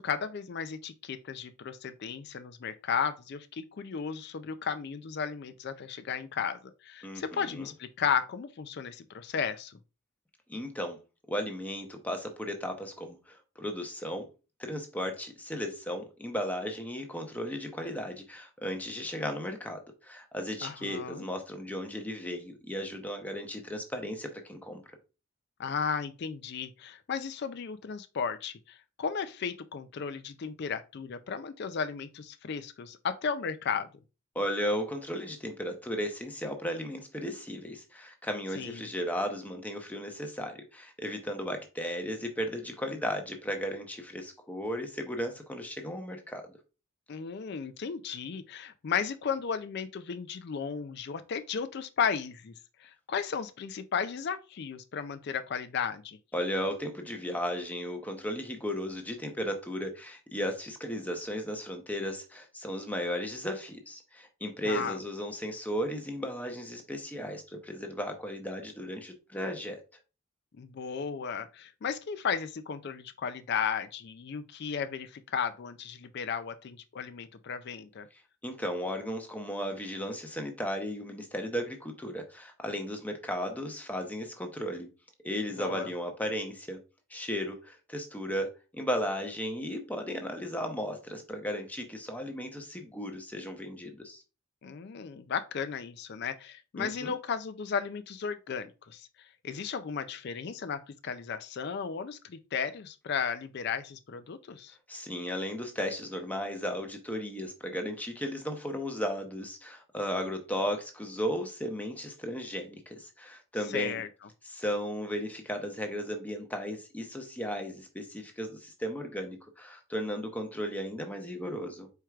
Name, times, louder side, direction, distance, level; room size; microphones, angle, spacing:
voice 1, 0.0-9.8 20.6-21.3 25.6-33.9 38.6-38.9 47.1-52.5 52.8-56.2 64.6-65.0 70.6-78.1 85.6-85.9 94.6-104.7 113.7-114.1, left 6 dB, 50° left, 0.4 m, -34 dB
voice 2, 7.0-7.7 10.5-11.0 11.3-14.3 14.6-24.8 34.3-46.6 56.3-69.8 78.1-84.9 85.2-86.8 87.1-94.2 96.8-97.1 104.9-114.0 114.4-121.9, equal, 10° left, 0.7 m, -35 dB
4.5 x 4.5 x 2.3 m
head